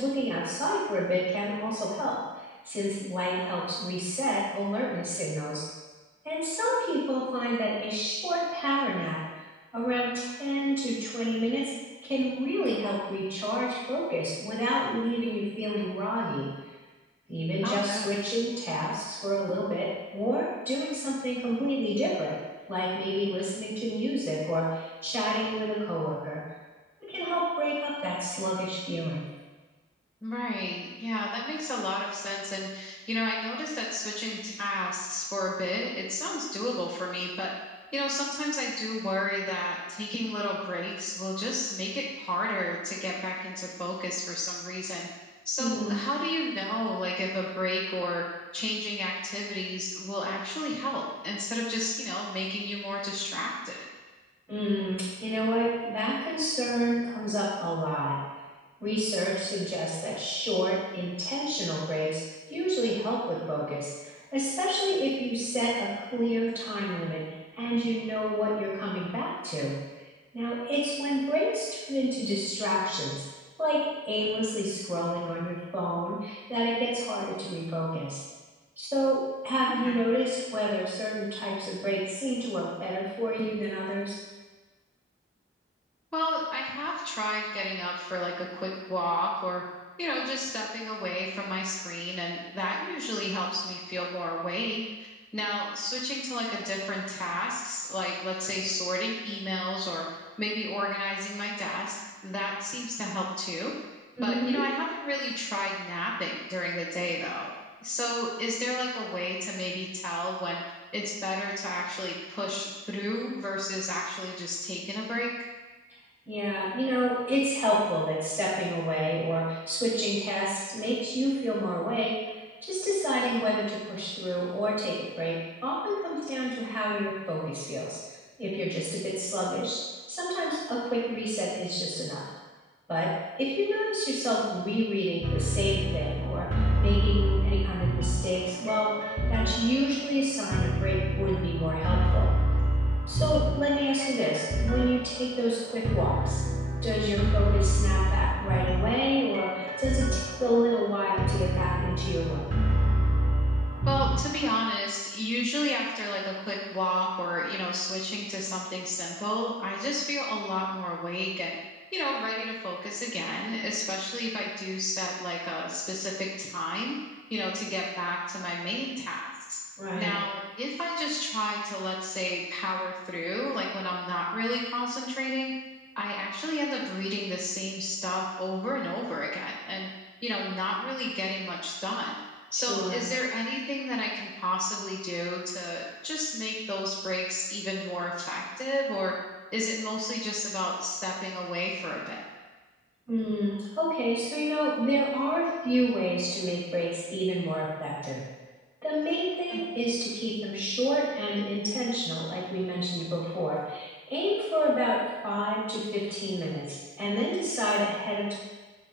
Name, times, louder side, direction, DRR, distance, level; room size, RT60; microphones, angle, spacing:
voice 1, 0.0-5.7 6.2-9.5 9.7-11.7 12.0-16.5 17.3-22.4 22.7-26.4 27.0-29.3 45.6-46.0 54.5-58.2 58.8-62.2 62.5-69.8 70.3-73.2 73.6-78.2 78.8-84.2 104.2-104.6 116.3-129.8 130.1-132.3 132.9-142.3 143.1-146.4 146.8-152.5 169.8-170.1 182.5-183.0 193.1-198.2 198.8-208.3, equal, 15° right, -8 dB, 2.8 m, -29 dB
voice 2, 17.6-18.1 23.4-23.5 30.2-37.5 37.9-45.1 45.4-48.2 48.5-53.8 79.8-80.0 86.1-89.6 90.0-100.1 100.4-103.7 104.2-107.5 107.8-110.6 110.9-115.3 153.9-161.6 161.9-166.9 167.3-169.6 169.9-175.5 176.0-179.9 180.2-182.2 182.5-189.1 189.5-192.2 199.5-199.6, left 1 dB, 5° left, -7 dB, 1.5 m, -32 dB
sound 1, 135.2-154.6, equal, 40° right, 1.2 m, -27 dB
15.0 x 8.7 x 2.3 m, 1.2 s
head